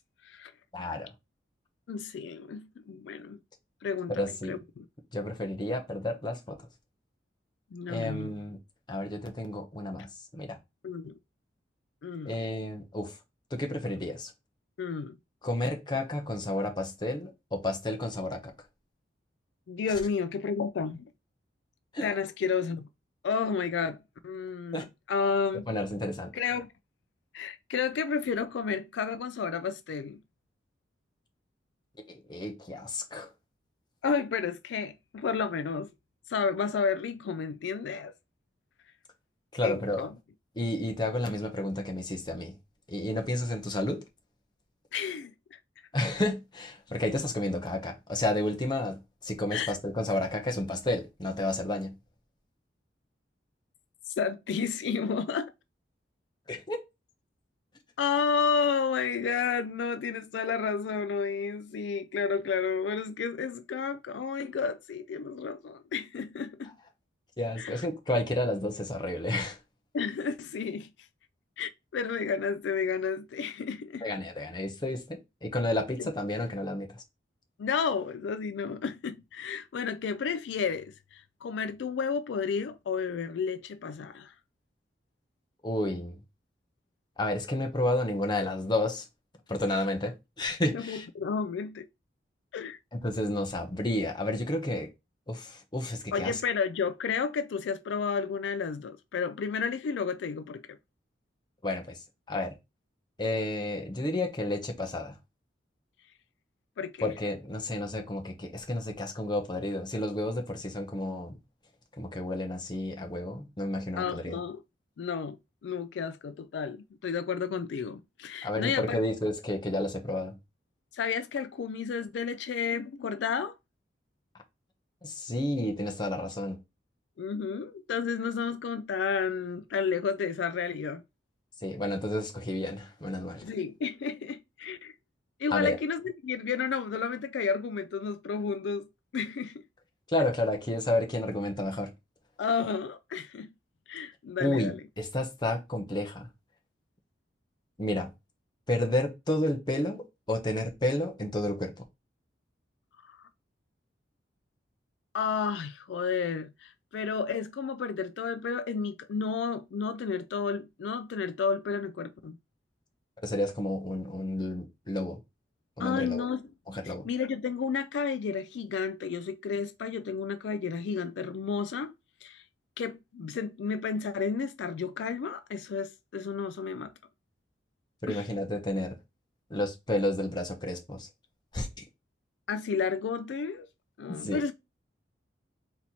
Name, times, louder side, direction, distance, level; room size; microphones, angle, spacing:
voice 1, 0.7-1.1 4.2-4.6 5.1-6.6 7.9-8.6 8.9-10.1 10.3-10.6 12.2-13.2 13.5-14.3 15.4-18.5 21.9-22.1 24.7-24.8 25.7-26.3 32.1-33.3 39.5-40.1 40.6-42.6 42.9-44.0 45.9-51.9 56.5-56.8 67.4-69.6 74.0-77.0 85.6-86.2 87.2-89.1 89.5-91.1 93.0-94.9 95.3-96.4 101.6-102.0 102.3-102.6 103.2-105.1 107.0-111.4 112.0-114.4 118.4-120.4 125.0-126.6 131.6-133.5 135.5-135.8 140.1-141.9 144.4-146.3 147.8-148.1 148.7-151.7 163.2-165.2 165.8-166.3 166.7-167.1 178.0-179.0 179.5-181.1 181.5-181.8 184.2-184.4, left 1 dB, 25° left, 0.8 m, -31 dB
voice 2, 1.9-3.4 3.8-4.9 7.7-8.3 10.8-11.2 12.0-12.4 14.8-15.2 19.7-21.1 22.0-22.9 23.2-25.6 26.3-26.7 27.3-30.2 34.0-35.9 36.3-38.1 39.6-40.1 44.9-45.6 49.5-49.7 54.1-55.5 58.0-66.8 67.6-67.8 69.9-70.9 71.6-74.1 76.0-76.1 77.6-84.3 90.7-91.9 92.5-92.8 96.1-100.6 106.8-107.1 114.0-114.6 115.0-119.0 120.9-123.5 127.2-131.0 133.4-134.9 135.4-139.6 142.4-143.5 143.9-144.8 153.0-153.2 155.1-162.4 165.8-166.4 166.8-171.9 172.2-172.4 172.8-176.9 178.1-178.3 182.5-183.7 184.0-184.5, left 6 dB, 75° left, 0.3 m, -31 dB
4.1 x 2.9 x 4.1 m
head